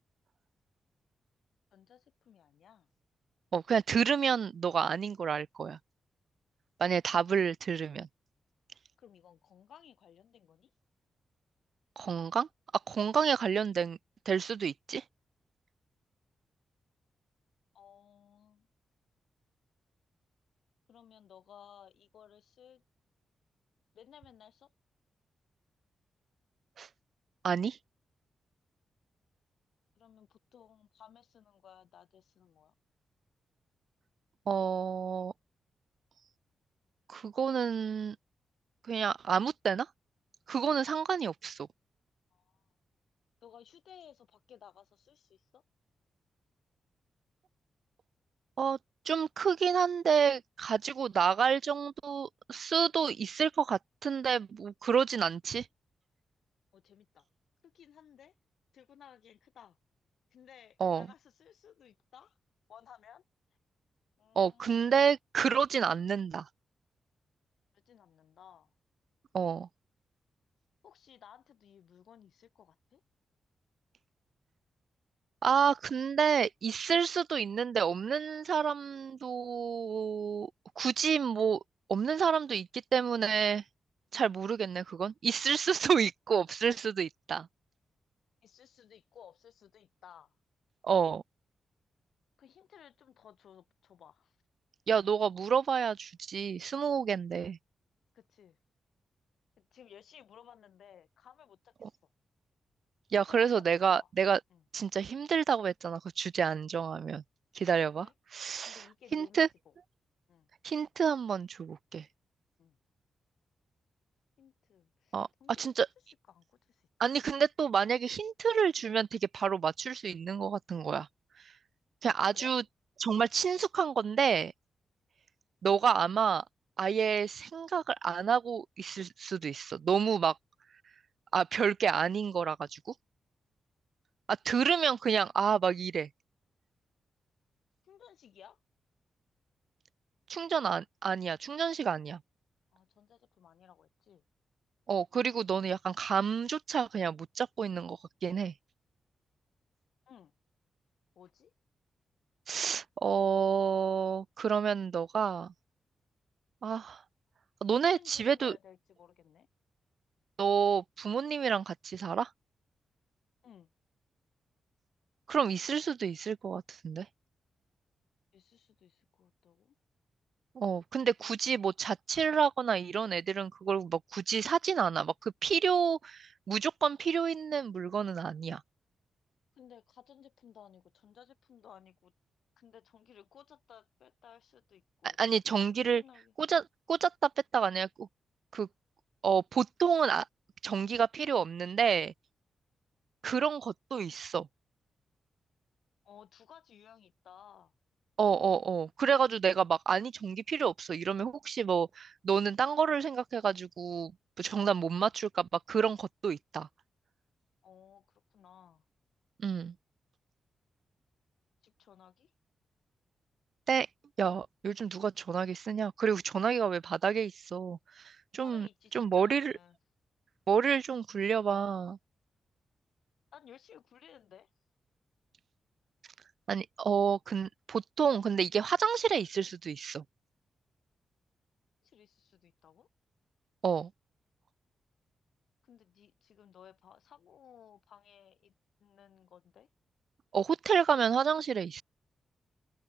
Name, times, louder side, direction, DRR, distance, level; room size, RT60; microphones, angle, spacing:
voice 1, 1.7-2.9 9.0-10.7 17.7-18.7 20.9-22.8 23.9-24.7 30.0-32.7 42.3-42.6 43.4-45.6 56.7-57.3 57.6-58.3 58.7-59.8 60.3-62.3 62.7-63.2 64.2-64.9 67.7-68.7 70.8-73.0 88.4-90.3 92.4-94.4 98.1-98.6 99.6-101.9 103.1-103.7 104.0-104.1 104.5-104.6 108.0-108.1 108.6-109.8 110.3-110.5 112.6-112.8 114.4-115.9 116.3-116.9 122.3-122.6 137.8-138.6 142.7-144.2 150.1-150.3 151.2-151.5 157.7-159.5 163.4-163.7 168.3-169.7 179.5-182.1 182.6-185.2 185.8-186.3 196.0-197.7 207.6-208.8 211.6-212.3 218.4-219.8 223.3-224.5 231.8-232.9 235.6-238.5 238.8-239.7, left 9 dB, 80° left, 5.9 m, -58 dB
voice 2, 3.5-5.8 6.8-8.1 12.0-12.5 12.9-14.0 14.3-15.0 26.8-26.9 27.4-27.8 34.5-35.3 37.1-38.2 38.9-39.9 40.5-41.6 48.6-48.8 49.1-55.7 60.8-61.1 64.4-66.5 69.3-69.7 75.4-80.5 80.8-81.6 81.9-83.6 84.1-87.5 90.8-91.2 94.9-97.6 101.8-101.9 103.1-104.4 104.7-107.2 107.5-108.1 108.3-108.8 109.1-109.5 110.6-112.1 115.1-115.3 115.6-115.9 117.0-121.1 122.0-122.6 123.0-124.5 125.6-126.4 126.8-130.4 131.3-132.8 134.3-136.1 140.3-142.2 144.9-148.5 152.5-155.5 156.6-157.0 157.6-158.6 160.4-162.3 165.3-167.1 170.6-178.6 185.2-186.0 186.4-188.1 188.5-188.7 189.2-190.2 190.6-192.1 193.2-194.5 198.2-204.1 204.4-206.7 209.4-209.7 213.7-213.9 214.2-217.8 218.0-218.7 218.9-219.5 220.5-222.0 226.5-230.0 233.6-233.9 240.3-241.8, right 7 dB, 60° right, 0.5 m, -29 dB
open air
wide cardioid pair, 115°, 0 cm